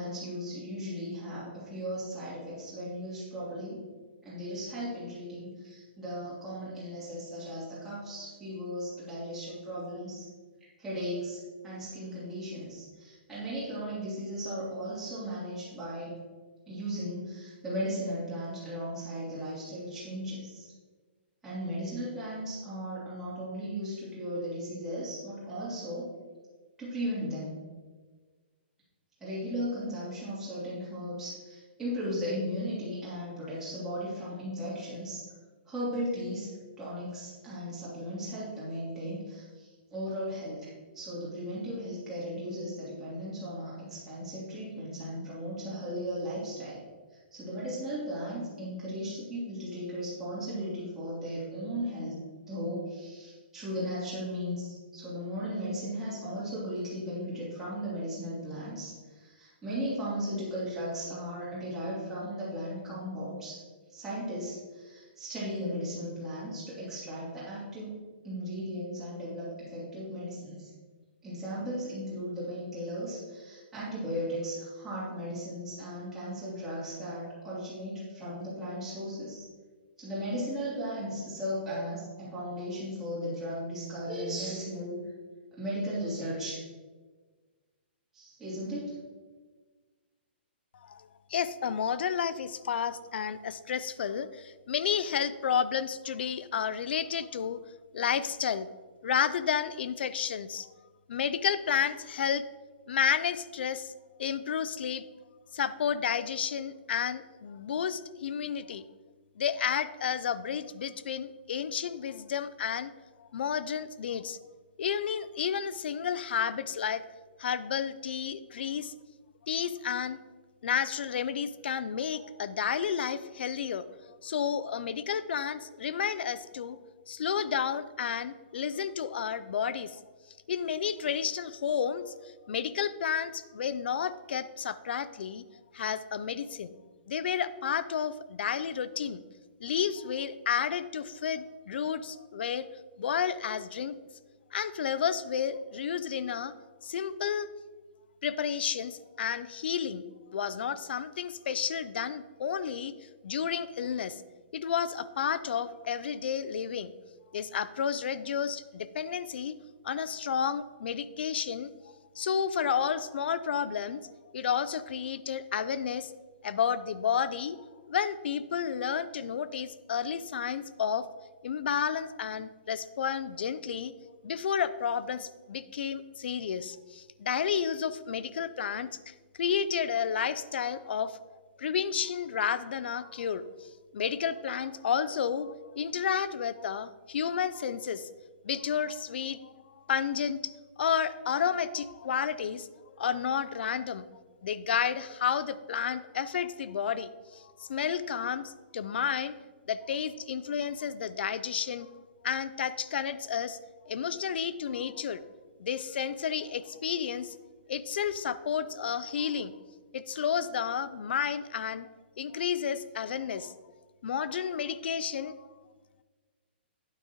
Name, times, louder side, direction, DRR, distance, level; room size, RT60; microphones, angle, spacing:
voice 1, 0.0-3.8 4.2-10.3 10.8-16.1 16.7-20.7 21.4-26.1 26.8-27.6 29.2-35.2 35.7-36.5 36.8-40.7 40.9-46.8 47.1-63.6 63.9-68.0 68.2-70.7 71.2-79.4 80.0-85.0 85.5-86.6 88.1-88.9, equal, 5° right, -9 dB, 2.8 m, -36 dB
voice 2, 91.3-94.3 94.7-97.6 97.9-98.7 99.0-100.7 101.1-102.4 102.9-103.9 104.2-105.0 105.5-108.8 109.4-112.9 113.3-114.4 114.8-117.0 117.4-118.9 119.5-120.2 120.6-123.8 124.2-126.8 127.1-129.9 130.5-132.0 132.5-135.4 135.7-136.7 137.1-139.2 139.6-142.6 143.0-143.9 144.5-146.5 146.8-147.5 148.2-150.0 150.3-152.9 153.2-154.1 154.5-156.9 157.3-159.5 159.8-161.7 162.2-164.0 164.3-166.1 166.4-167.6 167.9-171.1 171.4-173.9 174.2-176.8 177.2-178.9 179.4-181.1 181.6-183.4 183.9-188.0 188.5-189.4 189.9-190.4 190.8-192.7 193.0-194.1 194.4-197.1 197.7-199.3 199.7-201.9 202.2-203.6 203.9-205.2 205.6-207.3 207.7-209.5 209.9-211.9 212.2-213.5 214.0-215.4, left 7 dB, 65° left, 16 dB, 0.4 m, -31 dB
9.0 x 8.3 x 3.0 m, 1.4 s
hypercardioid pair, 165°, 6 cm